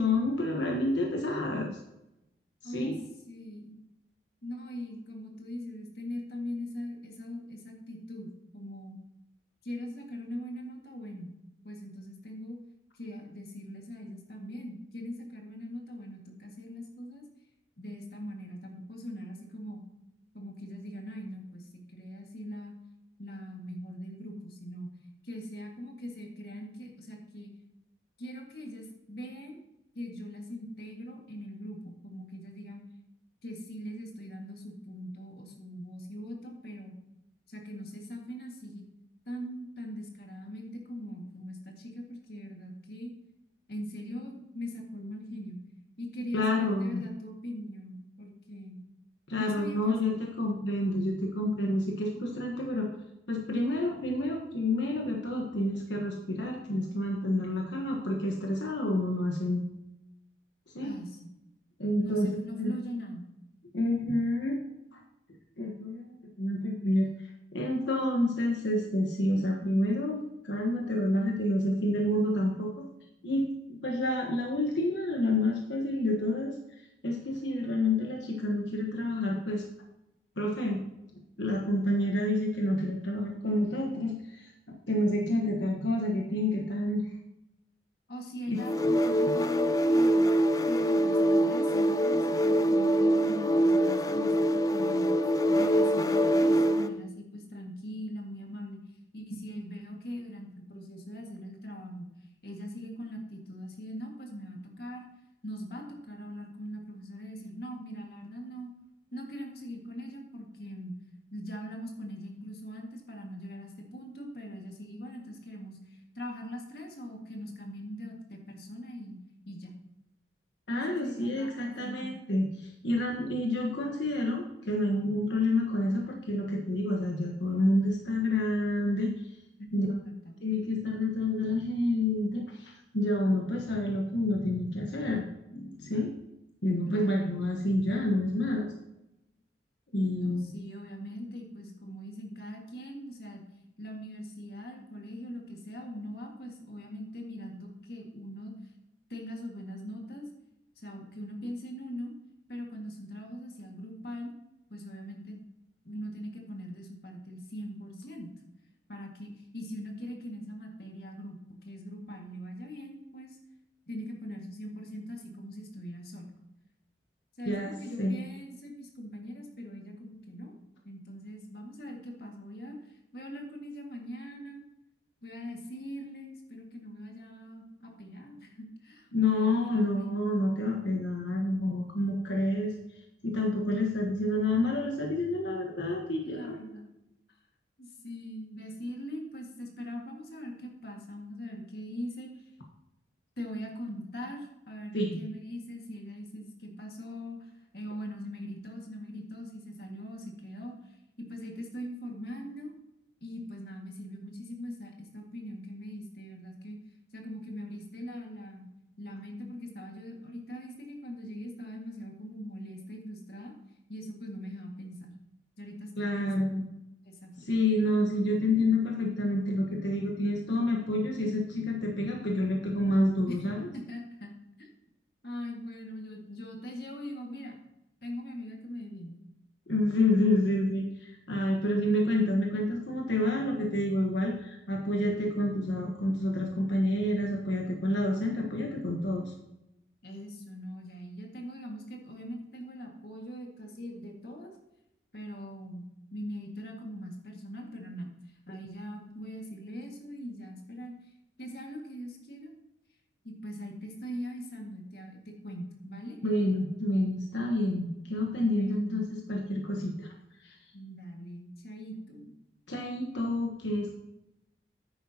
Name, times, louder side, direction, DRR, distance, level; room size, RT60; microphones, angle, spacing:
voice 1, 0.0-1.8 2.6-3.0 46.3-47.0 49.3-52.9 53.3-59.6 60.7-60.9 61.8-62.7 63.7-64.6 64.9-65.0 65.6-67.1 67.5-72.9 73.2-76.6 77.0-79.6 80.4-80.8 81.4-84.5 84.9-87.0 88.5-88.6 120.7-129.1 129.7-129.9 130.4-135.2 135.5-136.1 136.6-138.7 139.9-140.5 167.5-167.7 168.0-168.2 179.1-182.7 183.2-186.5 194.9-195.2 216.0-216.6 217.5-223.7 229.7-239.3 256.2-260.1 260.4-260.6 262.7-263.9, left 1 dB, 85° left, 1 dB, 1.3 m, -29 dB
voice 2, 2.6-3.0 3.3-3.8 4.4-8.9 9.6-11.3 11.6-12.6 12.9-17.3 17.8-19.8 20.3-21.7 21.9-22.7 23.2-24.9 25.2-27.5 28.2-29.6 30.0-32.8 33.4-36.9 37.5-38.9 39.3-43.1 43.7-45.6 46.0-48.8 49.3-50.1 60.8-61.2 62.0-63.3 69.4-69.8 88.1-90.3 90.7-95.1 95.5-98.8 99.1-102.1 102.4-105.1 105.4-108.7 109.1-111.0 111.3-119.2 119.5-119.7 120.7-122.1 129.6-130.4 136.9-137.3 140.1-143.4 143.8-148.5 149.1-150.3 150.8-152.1 152.5-154.3 154.7-155.4 155.8-158.3 158.9-161.4 161.6-163.4 163.9-166.3 167.4-170.5 170.8-174.6 175.2-180.2 186.3-186.9 187.8-192.5 193.4-200.7 201.2-202.7 203.2-206.8 207.1-208.6 209.0-213.5 213.9-215.2 215.6-216.3 217.0-217.5 223.3-223.4 223.7-224.3 224.6-224.7 225.2-227.5 228.0-229.2 240.0-244.5 245.1-245.9 246.1-248.1 248.5-250.9 251.4-252.6 253.2-256.2 258.2-259.1 260.7-262.3, equal, 60° left, 1 dB, 2.0 m, -41 dB
sound 1, 88.6-97.0, equal, 20° left, 0.3 m, -24 dB
10.0 x 8.9 x 2.9 m, 0.87 s
head